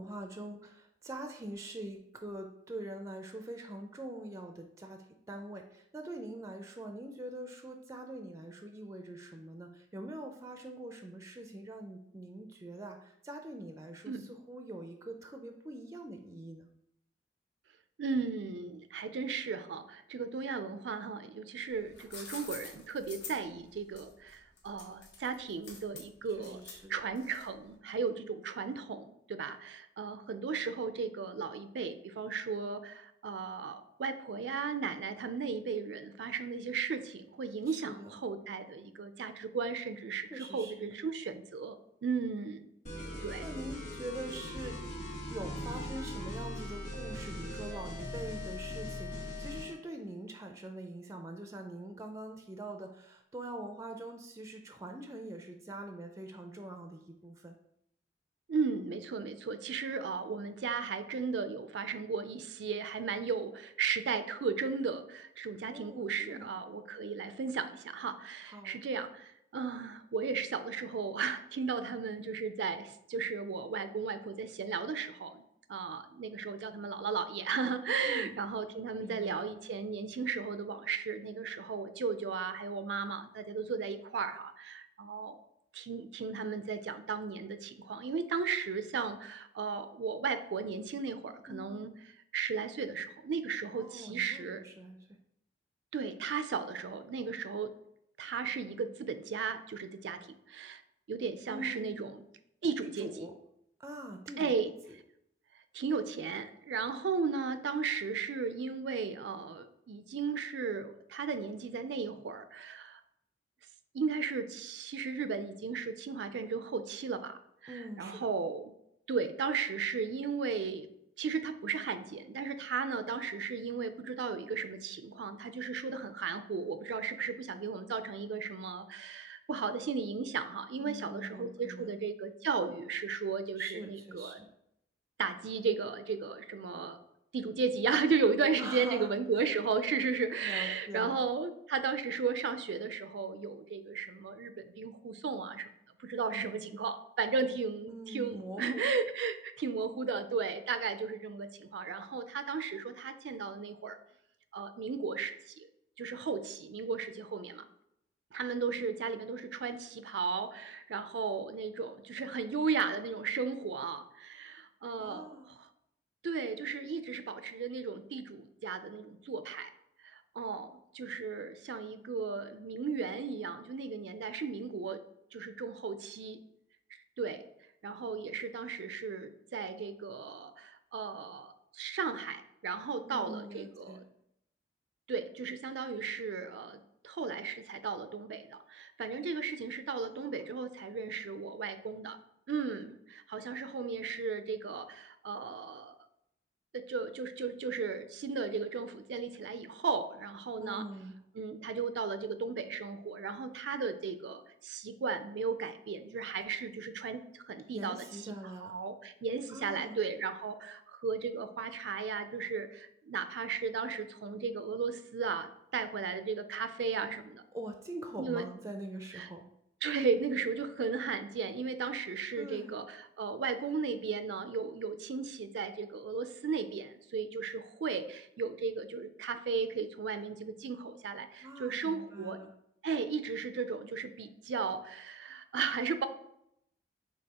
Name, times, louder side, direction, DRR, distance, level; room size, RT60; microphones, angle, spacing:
voice 1, 0.0-16.7 26.4-27.0 37.7-38.1 40.3-41.0 43.4-44.8 45.3-57.6 65.7-66.5 68.4-68.8 78.1-78.4 79.0-79.3 91.5-91.8 93.8-95.0 101.5-102.0 102.8-103.3 103.8-104.5 104.9-105.0 117.7-118.3 130.8-132.0 133.6-134.5 138.5-139.1 140.4-141.2 147.9-148.8 165.0-165.5 183.0-184.0 190.0-190.4 200.6-201.2 207.7-208.7 209.5-210.0 217.5-219.5 222.3-222.7 231.4-232.5, right 1 dB, 15° right, 5 dB, 0.4 m, -44 dB
voice 2, 18.0-26.6 26.9-42.7 43.2-43.4 58.5-75.4 75.7-85.3 85.7-91.9 92.3-94.6 95.9-97.7 98.2-100.8 101.1-102.2 102.6-103.1 104.4-104.7 105.7-113.0 113.9-118.7 119.1-120.9 121.2-134.4 135.2-137.0 137.3-145.7 146.0-154.0 154.5-155.7 156.0-157.7 158.3-165.7 166.2-169.7 170.0-175.0 175.3-176.4 177.2-177.4 177.8-184.0 185.1-192.2 192.5-195.9 196.7-200.8 201.3-208.0 208.2-208.3 208.6-217.4 218.2-218.4 219.1-219.3 219.8-232.4 232.8-236.1, right 5 dB, 85° right, 11 dB, 0.4 m, -35 dB
sound 1, 21.7-27.7, left 5 dB, 80° left, 1.2 m, -47 dB
sound 2, 42.8-49.8, left 1 dB, 45° left, 1.5 m, -40 dB
5.3 x 3.5 x 2.8 m, 0.77 s
head